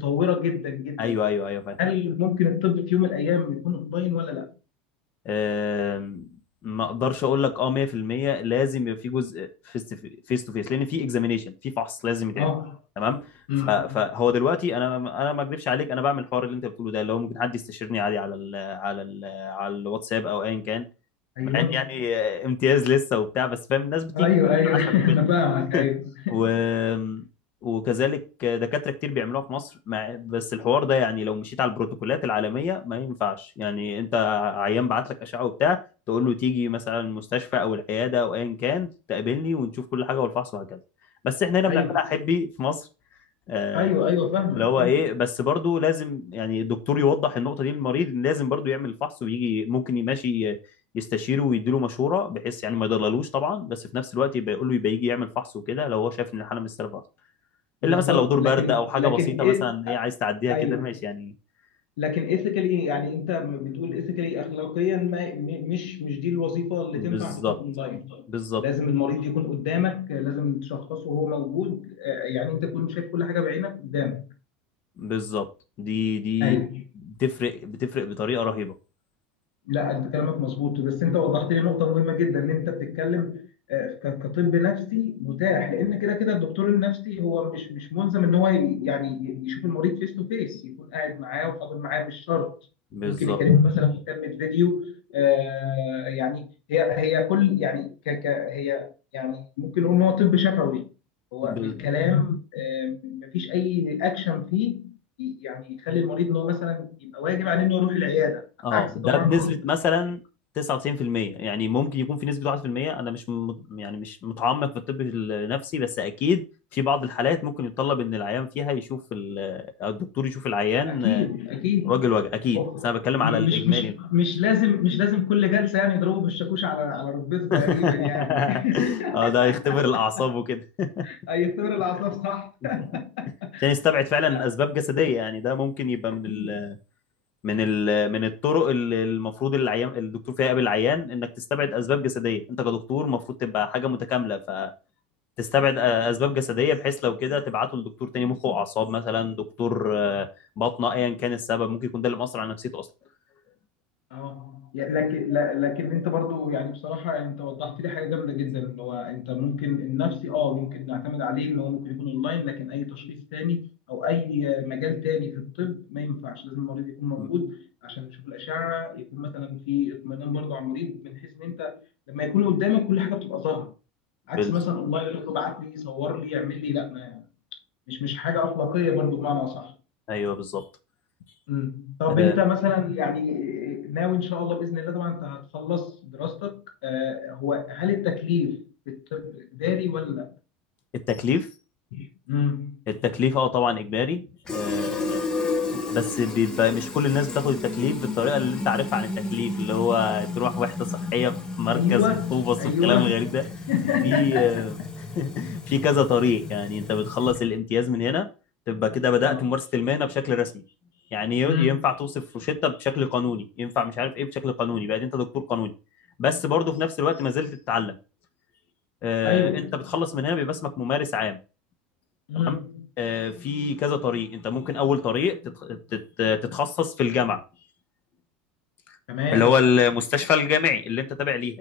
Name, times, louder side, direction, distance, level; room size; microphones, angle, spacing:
voice 1, 0.0-1.2 1.8-4.5 12.4-12.8 13.5-14.0 21.4-21.9 24.1-26.4 41.7-42.0 43.7-45.0 57.8-60.0 60.5-60.9 62.0-68.2 68.6-74.2 76.4-76.8 79.7-92.6 93.0-100.8 101.3-109.6 120.8-122.0 122.5-122.9 123.2-129.8 131.0-133.7 134.3-134.4 134.9-135.1 136.3-136.6 154.1-171.8 172.1-173.7 174.3-177.3 177.9-179.7 181.5-190.3 191.9-192.8 201.7-202.3 202.6-203.3 203.7-204.5 209.2-209.4 211.4-211.8 219.2-219.7 222.3-222.8 229.1-229.5, left 8 dB, 85° left, 1.2 m, -26 dB
voice 2, 1.0-1.8 5.2-6.3 6.6-12.5 13.0-13.3 13.6-20.9 21.4-24.3 24.9-25.1 25.7-25.8 26.3-27.2 27.6-35.8 36.1-40.8 41.2-42.9 43.5-43.9 44.5-50.6 50.9-57.0 57.8-61.3 67.0-67.5 68.3-68.6 75.0-75.5 75.8-76.7 77.1-78.7 92.9-93.4 101.5-101.7 108.6-110.2 110.6-116.4 116.7-121.3 121.8-123.9 127.5-131.1 131.9-132.0 132.8-132.9 133.6-136.8 137.4-144.7 145.4-150.3 150.6-152.9 167.2-167.3 174.4-174.5 180.1-180.6 182.2-182.4 191.1-191.5 192.9-195.2 195.7-203.4 204.0-208.3 208.7-210.5 211.1-215.7 216.2-217.9 219.0-221.4 222.4-222.6 223.0-227.4 229.3-231.6, left 7 dB, 45° left, 1.3 m, -25 dB
Fill (with liquid), 194.5-207.6, left 3 dB, 15° left, 1.0 m, -32 dB
6.1 x 4.6 x 5.5 m
supercardioid pair, 140°, 5 cm